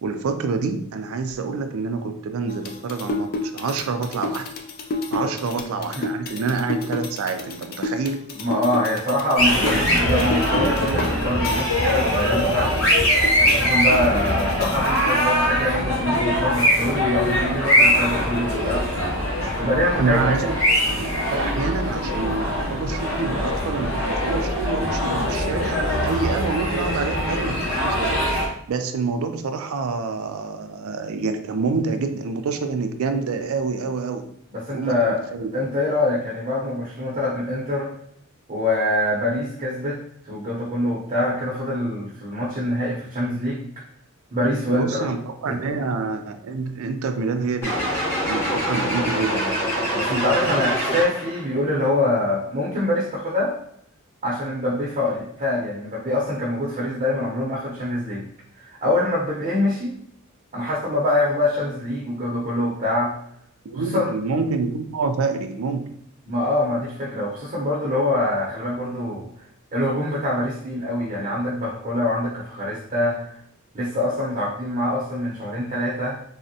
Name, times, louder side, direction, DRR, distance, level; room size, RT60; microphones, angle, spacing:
voice 1, 0.0-4.5 5.1-8.3 19.8-20.6 20.9-34.3 34.7-35.5 44.7-49.7 63.7-65.9, right 4 dB, 70° right, 8 dB, 0.4 m, -27 dB
sound 1, 2.5-11.1 11.4-15.2, left 2 dB, 45° left, 0.3 m, -31 dB
voice 2, 5.9-6.4 8.4-12.8 13.4-18.9 19.6-20.3 34.5-35.2 35.5-37.9 38.5-40.0 40.2-43.7 44.3-45.1 45.5-45.7 49.9-53.5 54.2-58.3 58.6-60.0 60.5-63.1 63.7-64.1 66.3-69.3 69.7-73.2 73.7-76.2, left 1 dB, 35° right, -5 dB, 0.6 m, -24 dB
sound 2, 9.4-28.5, equal, 70° left, 1.2 m, -22 dB
sound 3, 47.6-51.4, equal, 10° left, 0.9 m, -25 dB
3.4 x 2.0 x 2.7 m, 0.69 s
head